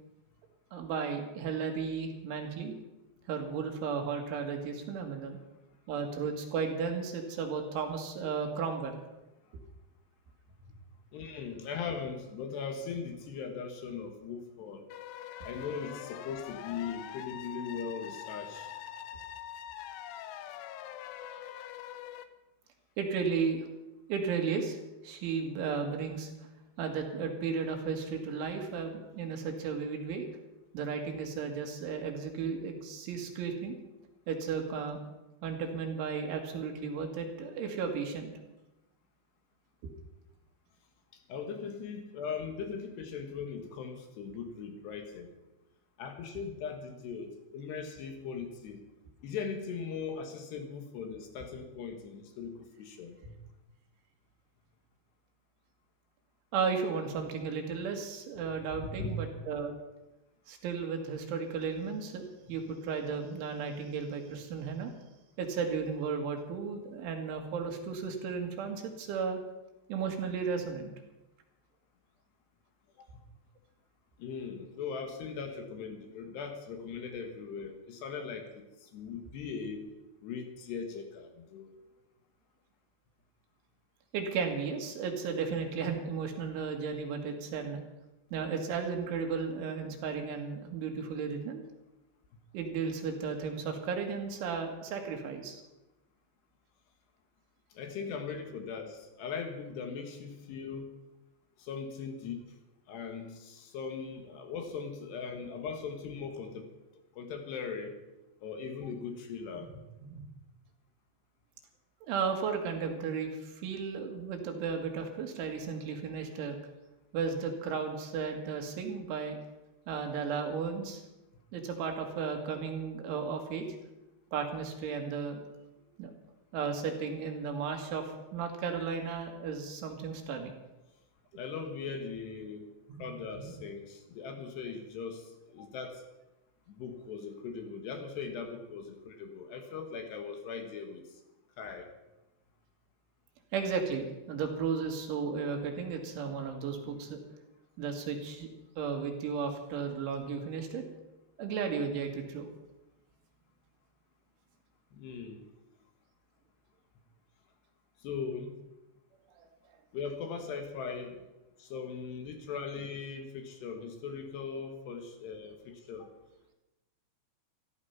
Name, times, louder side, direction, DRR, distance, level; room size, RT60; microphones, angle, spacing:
voice 1, 0.7-2.7 3.3-5.4 5.9-9.0 23.0-23.7 24.1-26.3 26.8-30.3 30.7-33.8 34.3-35.0 35.4-38.3 39.8-39.9 56.5-59.7 60.5-64.9 65.4-69.4 69.9-70.9 84.1-87.8 88.3-91.6 92.5-95.6 109.6-109.7 110.0-110.2 112.0-116.6 117.1-119.4 119.9-121.0 121.5-123.7 124.3-125.4 126.0-126.1 126.5-130.5 132.9-133.0 133.4-133.5 143.5-147.2 147.8-148.5 148.8-150.8 151.4-152.5 159.4-159.5, right 5 dB, 75° right, 3 dB, 4.2 m, -34 dB
voice 2, 11.1-14.8 15.4-18.7 41.1-45.3 46.0-48.9 49.2-53.4 58.7-59.2 73.0-73.2 74.2-79.9 80.2-81.8 97.7-100.9 101.6-102.6 102.9-106.7 107.1-108.0 108.4-109.9 131.3-136.0 136.7-141.2 141.6-141.9 146.2-146.4 146.8-147.3 154.9-155.5 158.0-158.5 159.9-161.2 161.6-166.1, left 6 dB, 70° left, 5 dB, 3.3 m, -40 dB
sound 1, 14.9-22.3, left 11 dB, 85° left, 3.3 m, -44 dB
15.0 x 13.5 x 5.8 m, 1.0 s
omnidirectional pair, 5.5 m